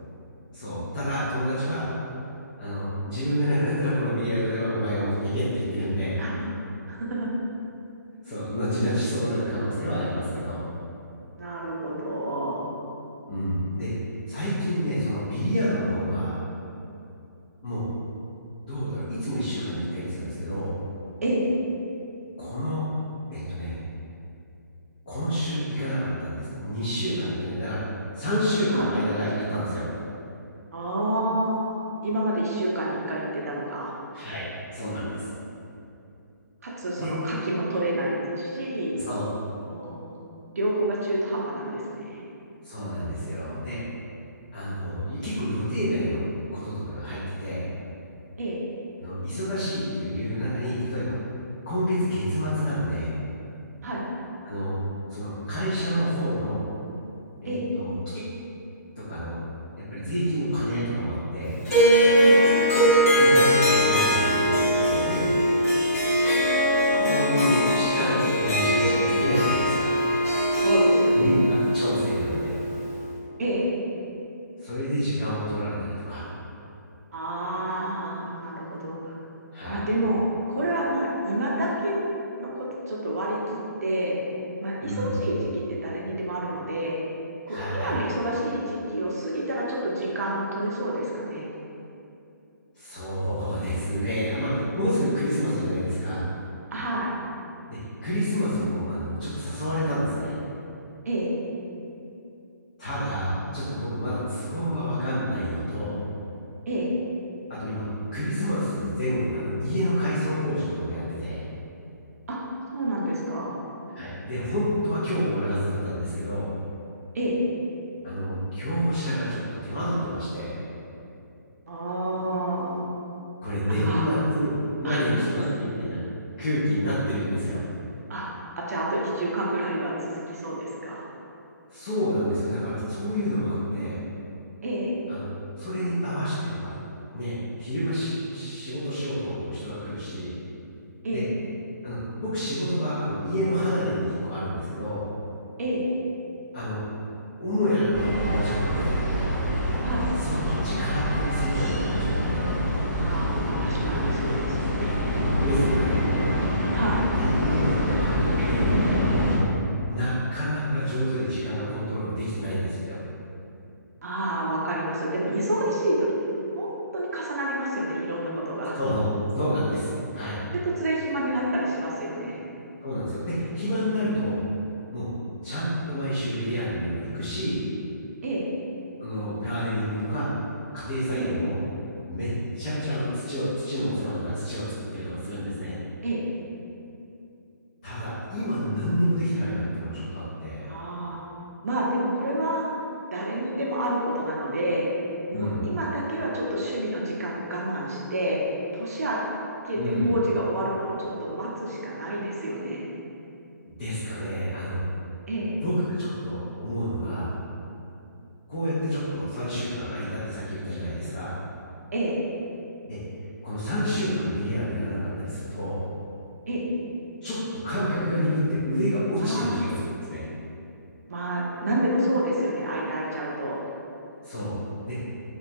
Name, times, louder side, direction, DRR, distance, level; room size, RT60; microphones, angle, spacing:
voice 1, 0.5-1.9 2.6-6.2 8.2-10.6 13.3-13.9 14.3-16.4 17.6-17.8 18.7-20.7 22.4-22.8 23.3-23.8 25.1-29.9 34.1-34.4 34.7-35.2 36.9-37.2 38.9-39.3 42.6-43.8 44.5-46.2 46.5-47.6 49.0-51.1 51.7-53.1 54.4-54.7 55.1-56.7 57.4-58.2 59.1-59.4 59.9-61.5 63.1-65.3 67.0-69.9 71.1-72.5 74.6-76.2 79.5-79.8 84.8-85.1 87.5-87.9 92.7-96.3 97.7-100.4 102.8-106.0 107.5-107.8 108.1-111.4 113.9-116.5 118.0-120.6 123.4-126.0 126.4-127.6 131.7-134.0 135.1-135.3 135.6-136.8 137.1-140.3 141.1-141.2 141.8-145.0 146.5-146.8 147.4-149.0 150.2-150.4 150.6-152.5 155.4-155.9 157.2-158.1 158.4-158.8 159.8-163.0 168.7-169.9 170.1-170.4 172.8-174.4 174.9-175.1 175.4-177.6 179.0-180.3 180.7-181.6 182.1-182.3 182.5-185.8 187.8-190.7 195.3-195.6 199.7-200.1 203.8-204.8 205.6-207.3 208.5-211.3 212.9-213.0 213.4-215.8 217.2-217.4 217.6-220.2 224.2-224.6 224.8-225.0, equal, 25° left, -11 dB, 0.4 m, -28 dB
voice 2, 6.2-6.5 6.9-7.3 11.4-12.7 21.2-21.4 28.7-28.9 30.7-34.0 36.6-39.0 39.7-40.0 40.6-42.2 48.4-48.6 53.8-54.0 57.4-57.7 62.2-62.4 66.9-67.9 70.6-71.4 73.4-73.8 77.1-79.2 79.7-82.0 82.4-84.2 84.6-87.0 87.5-91.5 96.7-97.1 101.1-101.4 106.7-106.9 112.3-112.4 112.7-113.6 117.1-117.4 121.7-122.9 123.7-124.1 124.8-125.3 128.1-131.1 134.6-134.9 141.0-141.3 145.6-145.9 149.8-150.1 153.0-155.1 156.7-157.1 164.0-166.2 166.5-168.8 170.6-172.4 178.2-178.5 181.1-181.3 186.0-186.3 190.7-191.3 191.6-192.7 193.1-194.9 195.3-198.4 198.7-199.2 199.6-199.8 200.1-202.9 205.3-205.6 211.9-212.2 216.5-216.7 219.2-219.7 221.1-223.6, right 1 dB, 55° right, -4 dB, 0.6 m, -28 dB
Harp, 61.7-72.9, equal, 45° left, 0.8 m, -21 dB
Jiřího z Poděbrad-church bells, 147.9-159.4, equal, 5° right, 0.8 m, -25 dB
2.9 x 2.2 x 2.6 m, 2.7 s
hypercardioid pair, 170°, 10 cm